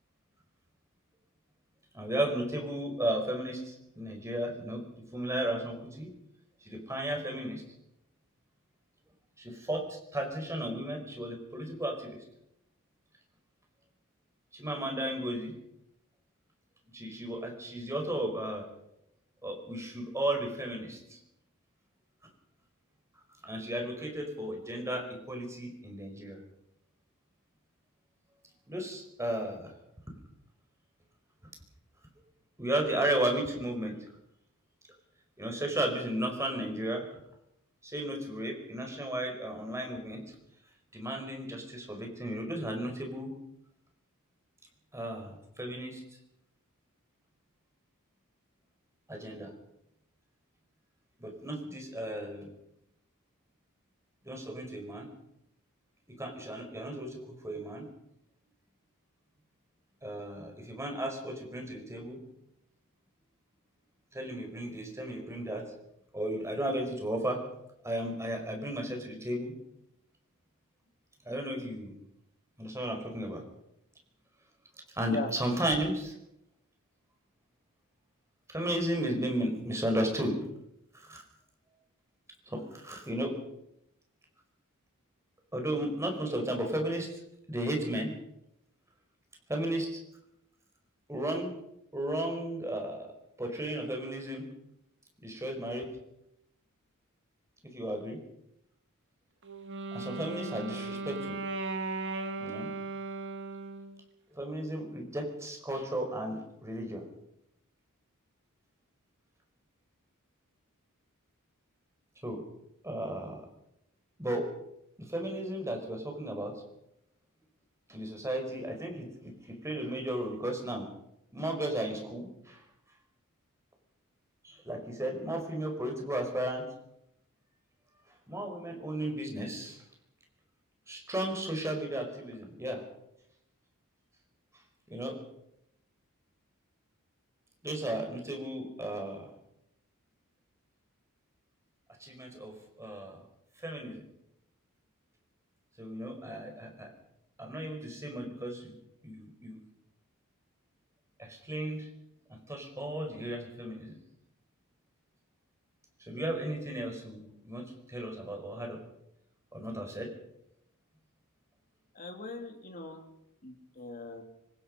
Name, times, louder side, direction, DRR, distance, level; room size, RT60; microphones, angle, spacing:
voice 1, 1.9-6.1 6.6-7.6 9.4-12.2 14.5-15.5 16.9-18.7 19.4-21.2 23.4-26.4 28.7-29.7 32.6-33.9 35.4-37.1 37.8-40.2 40.9-43.3 44.9-46.0 49.1-49.5 51.2-52.5 54.2-55.1 56.1-57.9 60.0-62.2 64.1-65.6 66.1-67.4 67.8-69.5 71.2-71.9 72.6-73.4 74.9-76.1 78.5-80.3 80.9-81.2 82.5-83.3 85.5-87.2 87.5-88.1 89.5-90.0 91.1-91.5 91.9-93.1 93.4-94.5 95.2-95.9 97.6-98.2 99.9-101.4 102.4-102.7 104.3-107.0 112.2-112.4 112.8-113.4 114.2-114.5 115.1-116.5 117.9-120.9 121.3-122.6 124.4-126.7 128.3-129.8 130.9-132.8 134.9-135.1 137.6-139.3 142.0-143.2 143.6-144.0 145.8-146.9 147.4-148.7 149.0-149.6 151.2-151.9 152.3-154.0 156.1-158.8 159.5-160.1, right 1 dB, 15° right, 3 dB, 4.9 m, -34 dB
Wind instrument woodwind instrument, 99.4-104.0, right 3 dB, 55° right, 1.9 m, -37 dB
voice 2, 161.9-163.0 163.4-164.2, left 3 dB, 40° left, 4 dB, 3.1 m, -39 dB
26.0 x 19.5 x 5.4 m, 0.81 s
head